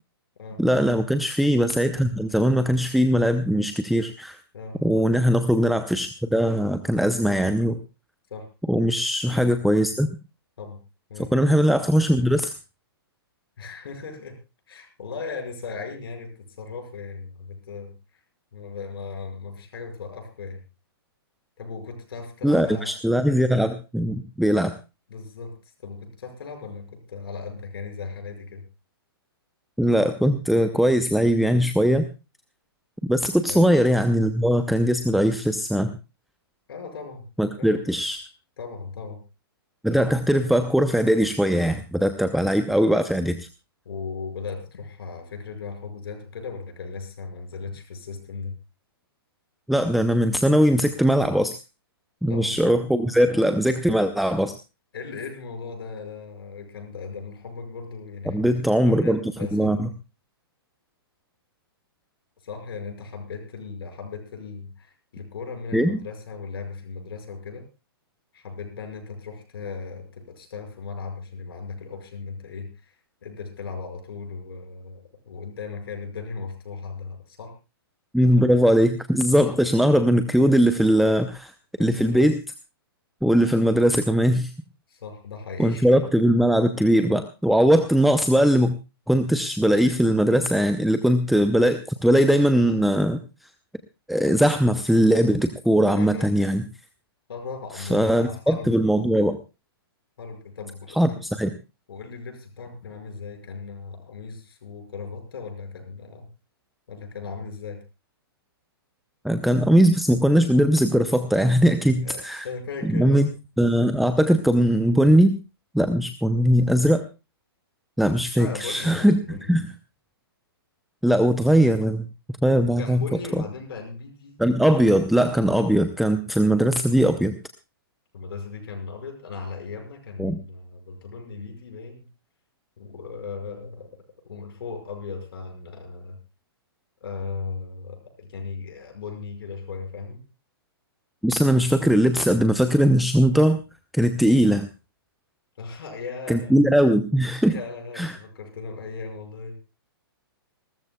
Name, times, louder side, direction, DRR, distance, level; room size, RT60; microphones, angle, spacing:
voice 1, 0.6-4.4 4.8-7.8 8.7-10.1 11.3-12.5 22.4-24.7 29.8-32.1 33.0-36.0 37.4-38.3 39.8-43.5 49.7-51.6 52.2-54.5 58.3-59.2 59.5-59.9 65.7-66.0 78.1-81.5 81.8-82.4 83.2-84.5 85.6-88.8 89.1-93.2 94.1-96.6 97.8-99.4 100.9-101.1 101.4-101.5 109.2-112.5 112.8-113.3 113.6-115.4 115.7-117.0 118.0-119.7 121.0-122.0 122.4-123.0 124.4-127.3 130.2-130.4 141.2-143.6 143.9-144.7 146.3-147.5 148.0-148.2, equal, ahead, 9 dB, 0.7 m, -20 dB
voice 2, 13.6-14.4 14.7-16.3 16.6-17.9 18.5-20.6 21.6-22.9 25.1-25.6 25.8-28.6 33.5-33.7 36.7-37.3 37.5-37.8 38.6-39.2 43.9-48.5 52.3-52.6 54.9-59.9 62.4-67.7 68.3-72.9 73.2-77.5 81.8-82.3 84.9-86.0 96.0-96.3 97.3-98.7 100.2-101.3 101.9-106.3 106.9-107.8 112.0-113.3 118.4-119.5 122.8-124.4 128.1-132.1 132.8-133.9 134.3-136.2 137.0-140.2 145.6-146.5 147.4-149.6, left 4 dB, 70° left, 4 dB, 5.7 m, -37 dB
26.5 x 14.0 x 2.3 m, 0.29 s
hypercardioid pair, 125°, 13 cm